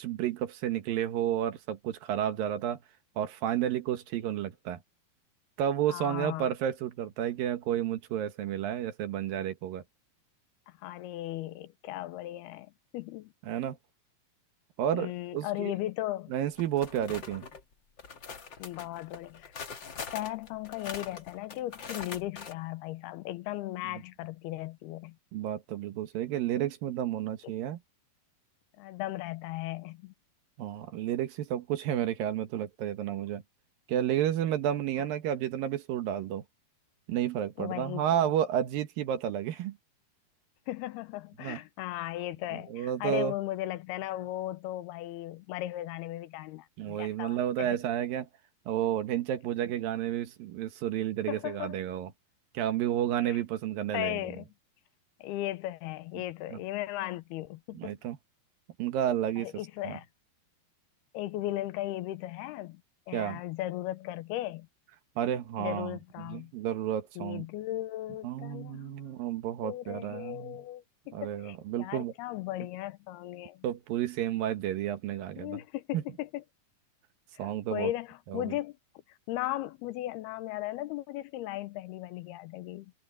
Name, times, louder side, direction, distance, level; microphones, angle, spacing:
voice 1, 0.0-2.8 3.2-4.8 5.6-9.8 13.5-13.8 14.8-15.7 16.3-17.5 25.3-27.8 30.6-33.4 33.9-36.4 37.1-39.8 41.4-41.6 42.5-43.3 46.8-48.3 48.7-52.1 52.5-54.2 56.5-56.6 57.7-58.2 58.8-59.5 59.8-60.0 63.1-63.4 65.2-67.5 68.2-70.6 71.1-72.1 73.6-75.6 75.9-76.0 77.4-77.9 78.3-78.5, right 11 dB, 70° right, 2.9 m, -31 dB
voice 2, 5.9-6.5 10.8-13.3 14.9-16.3 18.6-19.5 20.1-25.2 27.4-27.5 28.8-30.1 37.6-38.3 40.7-47.7 51.3-51.8 53.2-53.4 53.9-54.5 55.2-58.0 59.4-60.1 61.1-62.8 63.1-64.7 65.6-66.5 67.2-69.2 69.6-73.6 75.4-76.4 77.3-78.8 79.3-82.9, left 15 dB, 85° left, 2.9 m, -37 dB
sound 1, 16.6-17.6 18.0-22.5, left 5 dB, 40° left, 2.0 m, -43 dB
omnidirectional pair, 4.4 m